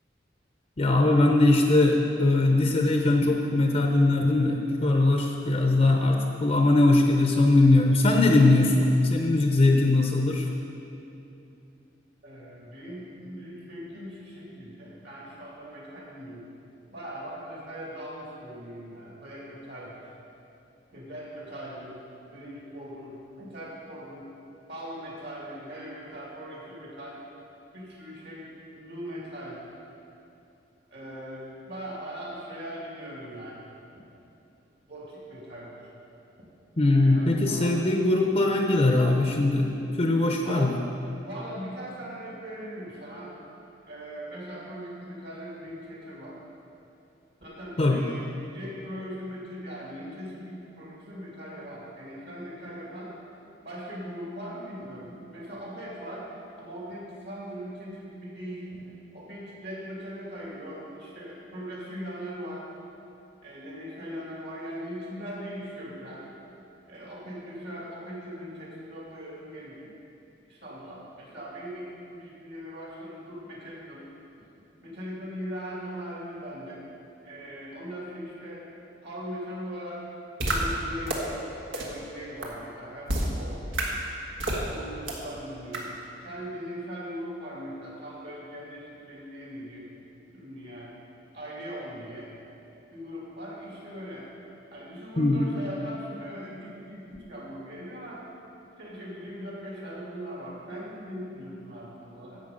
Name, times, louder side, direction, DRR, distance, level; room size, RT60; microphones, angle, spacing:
voice 1, 0.8-10.5 36.8-39.7 40.0-40.7 47.8-48.0 95.2-95.5, left 2 dB, 35° left, 1 dB, 0.7 m, -21 dB
voice 2, 12.2-16.5 16.9-20.0 20.9-22.0 22.3-24.2 24.7-27.2 27.7-28.5 28.7-29.6 30.9-33.6 34.0-34.1 34.9-35.9 36.4-36.5 37.0-37.8 40.4-40.8 41.2-43.3 43.9-46.4 47.4-48.3 48.5-53.1 53.6-56.3 56.6-62.6 63.4-66.3 66.9-69.9 70.4-74.1 74.8-76.8 77.2-78.6 79.0-80.0 80.4-81.4 81.7-83.7 84.7-85.9 86.2-89.9 90.3-91.0 91.3-92.3 92.9-94.3 94.7-98.2 98.8-102.4, equal, 60° right, -4 dB, 2.7 m, -40 dB
sound 1, 80.4-80.6 81.1-81.2 81.7-81.8 82.4-82.5 83.1-83.3 83.7-83.8 84.4-84.6 85.1-85.2 85.7-85.8, right 1 dB, 90° right, 1.6 m, -27 dB
10.5 x 7.8 x 5.4 m, 2.8 s
head